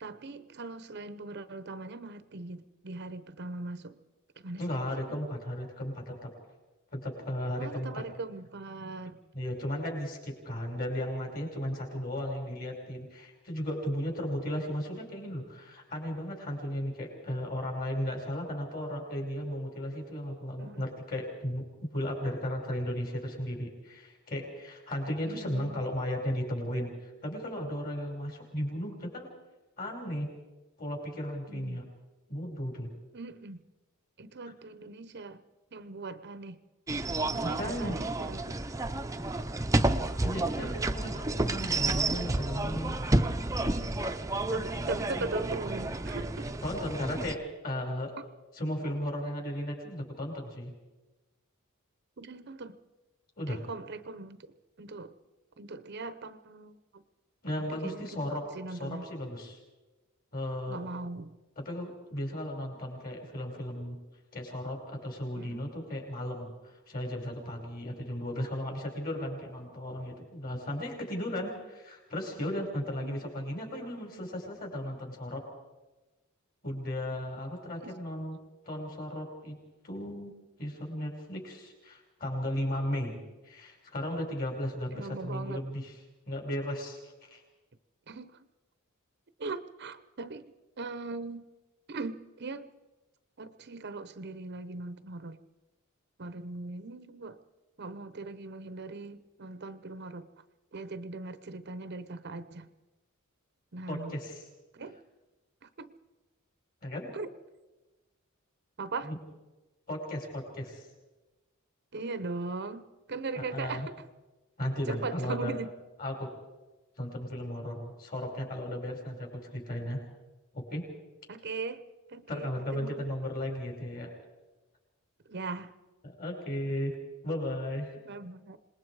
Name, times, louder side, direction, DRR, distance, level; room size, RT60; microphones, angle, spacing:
voice 1, 0.0-4.0 4.4-4.6 5.1-5.2 7.6-9.2 20.6-20.8 25.2-25.8 31.5-31.8 33.1-33.6 34.2-35.4 35.7-36.6 37.3-38.6 44.2-46.6 52.2-52.8 53.5-54.5 54.8-55.2 55.6-57.0 57.7-58.2 58.5-59.0 60.7-61.4 65.3-65.6 73.0-73.3 77.8-77.9 84.9-85.6 88.1-88.4 89.4-90.4 90.8-91.4 91.9-92.7 93.4-95.4 96.2-97.4 97.8-100.3 100.7-102.7 103.7-104.1 104.7-105.0 105.6-105.9 107.1-107.3 108.8-109.1 111.9-114.0 114.9-115.7 121.3-121.8 122.1-123.0 125.3-125.7 128.0-128.6, right 3 dB, 50° right, 13 dB, 0.8 m, -40 dB
voice 2, 4.6-6.3 6.9-8.0 9.3-21.6 21.9-29.3 29.8-30.3 30.8-31.8 32.3-32.9 37.4-38.0 40.2-43.0 43.6-43.7 46.6-48.1 48.5-50.7 53.4-53.6 57.4-58.4 58.7-59.6 60.3-60.8 61.6-64.0 64.3-75.4 76.6-78.4 78.7-79.6 79.8-80.3 80.6-83.2 83.4-85.9 86.3-87.4 103.9-104.4 106.8-107.1 109.0-109.2 109.9-110.9 113.3-113.9 114.6-115.6 116.0-116.3 117.0-120.0 120.5-120.8 122.3-124.1 126.0-127.0 127.2-127.9, left 1 dB, 45° left, 2 dB, 5.6 m, -35 dB
sound 1, 36.9-47.4, right 2 dB, 15° right, 0.7 m, -30 dB
26.5 x 20.0 x 4.8 m, 1.2 s
head